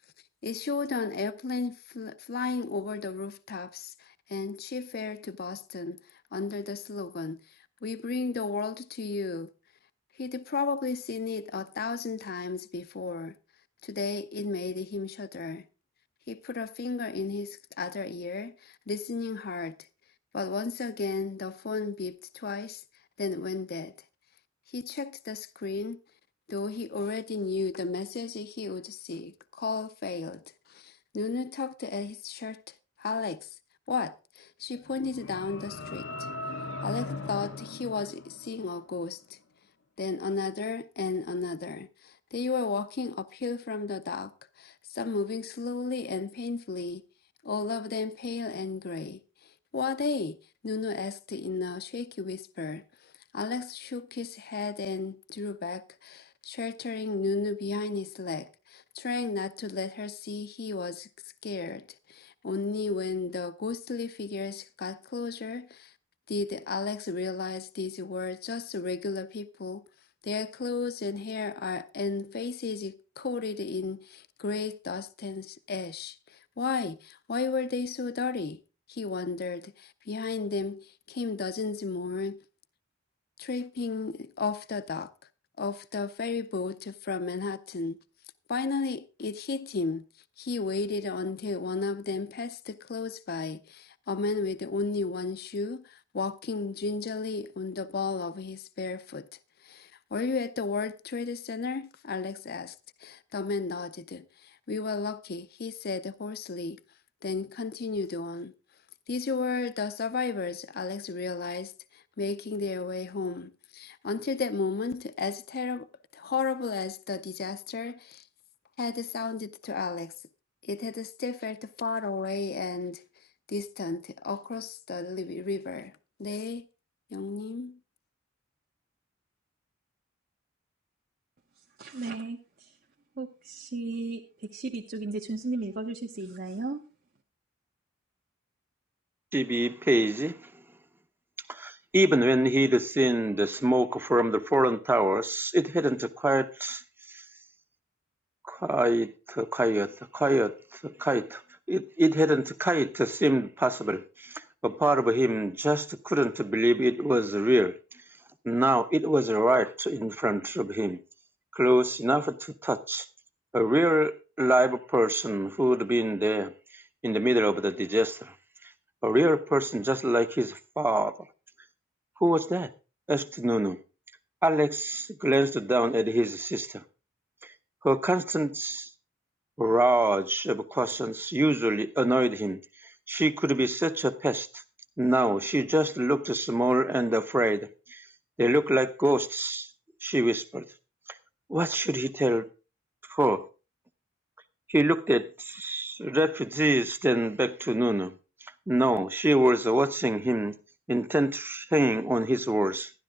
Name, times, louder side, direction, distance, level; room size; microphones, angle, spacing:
voice 1, 0.4-6.0 6.3-7.4 7.8-9.5 10.2-13.3 13.8-15.6 16.3-19.8 20.3-22.8 23.2-23.9 24.7-26.0 26.5-30.4 30.7-32.6 33.0-33.5 33.9-36.3 36.8-39.2 40.0-44.3 44.6-47.0 47.4-49.2 49.7-50.4 50.6-52.8 53.3-61.1 61.4-65.9 66.3-69.8 70.2-76.2 76.6-78.6 78.9-82.4 83.4-85.1 85.6-88.0 88.5-90.0 90.4-99.3 99.6-102.7 103.0-104.2 104.7-106.8 107.2-108.5 109.1-111.7 112.2-115.9 116.1-118.2 118.8-120.1 120.6-123.0 123.5-125.9 126.2-126.7 127.1-127.8, left 4 dB, 55° left, 0.5 m, -33 dB
sound 1, 34.7-39.0, left 2 dB, 85° left, 0.8 m, -39 dB
voice 2, 131.8-132.7 133.2-136.8, right 3 dB, 50° right, 1.0 m, -35 dB
voice 3, 139.3-140.4 141.5-146.8 147.1-147.2 148.5-151.4 151.7-157.7 158.4-161.0 161.5-163.0 163.5-164.1 164.4-166.5 167.0-168.3 169.0-171.1 172.2-172.7 173.1-173.8 174.4-176.8 177.8-178.9 179.6-182.6 183.1-184.5 185.0-188.0 188.4-189.7 190.0-190.6 191.5-192.5 193.1-193.5 194.7-198.1 198.7-200.6 200.9-202.9, right 1 dB, 10° right, 0.7 m, -25 dB
12.5 x 11.5 x 3.7 m
head